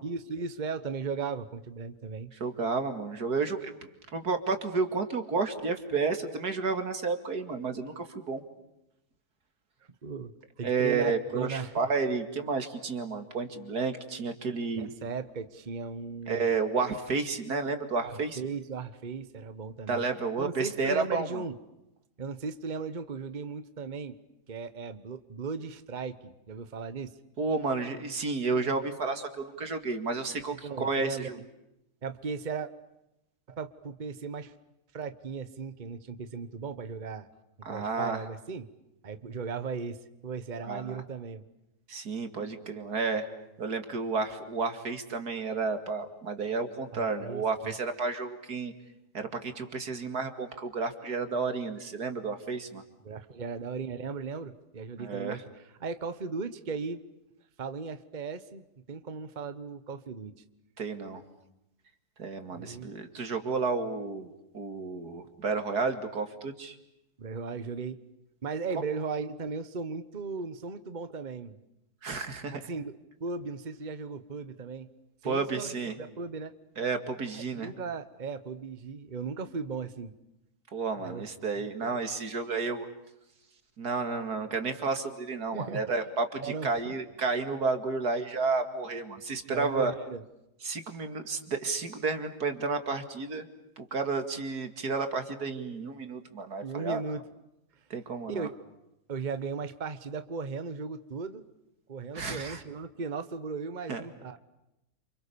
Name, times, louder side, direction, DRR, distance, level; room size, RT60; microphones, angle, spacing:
voice 1, 0.0-2.3 10.0-10.3 10.6-11.9 14.8-16.5 18.0-20.0 20.4-21.5 22.2-24.2 24.5-27.1 30.6-31.4 32.0-32.7 33.5-34.5 34.9-37.3 37.7-38.7 39.0-40.0 40.2-41.4 46.9-47.8 53.0-57.0 57.6-60.3 62.5-62.9 67.2-68.0 68.4-71.6 72.5-72.9 73.2-74.9 75.2-76.5 77.3-80.1 81.0-81.2 85.5-85.8 86.4-86.9 89.5-90.2 96.6-97.2 98.3-98.5 99.1-101.4 101.9-104.4, right 5 dB, 30° right, 12 dB, 1.3 m, -37 dB
voice 2, 2.4-3.7 4.1-8.4 10.6-14.9 16.3-18.4 19.9-21.4 27.4-31.4 37.7-38.2 40.6-41.0 41.9-43.2 43.6-48.7 49.1-52.8 55.0-55.4 60.8-61.2 62.2-66.8 72.0-72.6 75.2-76.0 76.8-77.7 80.7-82.9 83.8-89.9 90.6-93.5 93.8-97.0 97.9-98.5 102.1-102.6 103.9-104.0, right 4 dB, 90° right, 8 dB, 2.9 m, -31 dB
29.0 x 28.0 x 7.1 m, 0.87 s
omnidirectional pair, 1.6 m